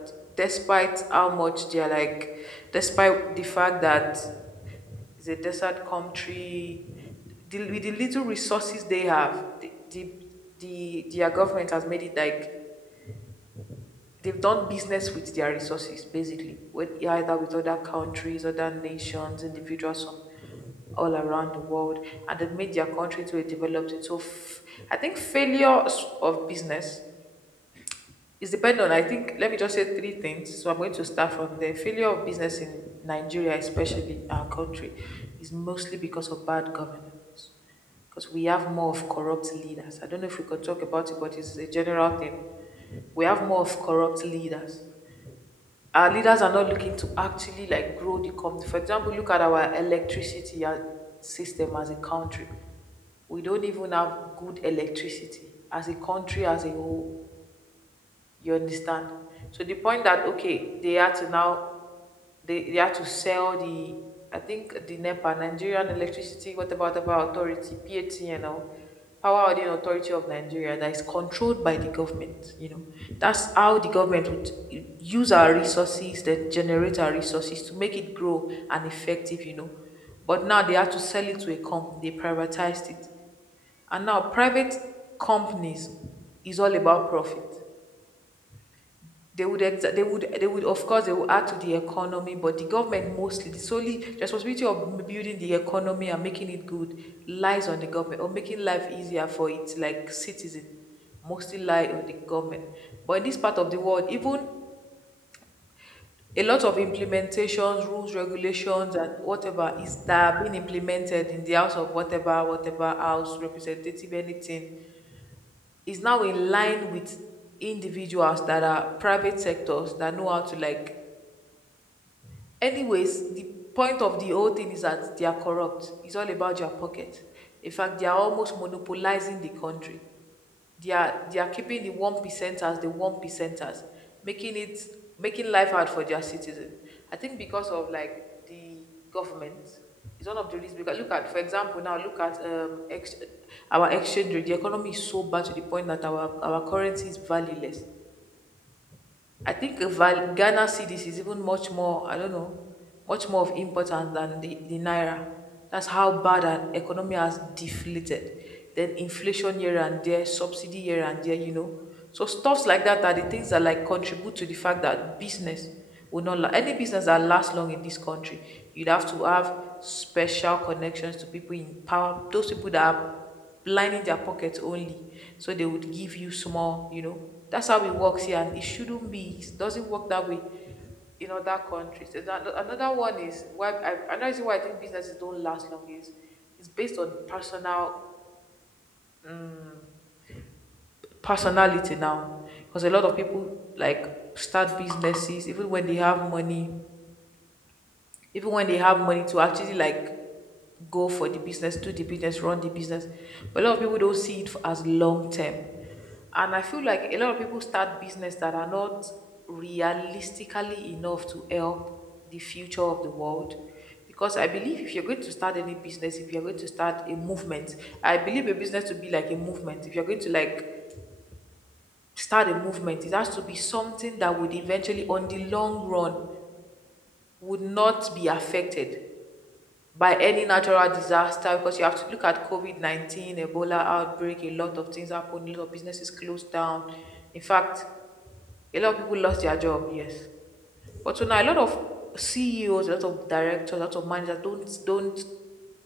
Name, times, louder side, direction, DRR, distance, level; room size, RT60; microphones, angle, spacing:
voice 1, 0.4-7.1 7.5-9.3 9.6-10.1 10.6-12.4 13.1-13.2 14.2-27.0 28.4-37.0 37.4-37.5 38.2-42.4 42.9-44.7 45.2-45.4 45.9-50.8 51.2-52.5 53.3-55.2 55.7-57.0 58.4-59.1 59.6-61.6 62.4-63.9 64.3-67.6 67.9-68.6 69.2-74.4 74.7-79.7 80.2-82.8 83.9-84.7 85.2-85.9 86.4-87.3 89.3-96.9 97.3-100.6 101.2-102.6 103.1-104.4 105.8-106.0 106.3-114.7 115.9-117.1 117.6-120.8 122.6-123.5 123.8-127.1 127.6-130.0 130.8-133.7 134.2-134.7 135.2-136.7 137.2-138.1 138.5-138.9 139.1-139.6 140.2-143.2 143.5-147.7 149.4-152.5 153.1-155.2 155.7-158.2 158.5-161.7 162.1-165.7 166.1-169.5 169.8-173.0 173.7-177.2 177.5-180.4 180.8-180.9 181.2-181.9 182.1-186.0 186.6-187.9 189.2-189.8 190.3-190.4 191.2-193.5 193.8-194.0 194.4-196.7 198.3-200.0 200.8-208.9 209.5-211.8 212.3-213.4 214.2-220.5 222.2-226.2 227.4-228.9 230.0-236.8 237.3-237.8 238.7-240.2 240.9-241.8 242.1-245.2, equal, ahead, 7 dB, 0.5 m, -27 dB
10.5 x 5.6 x 3.8 m, 1.4 s
head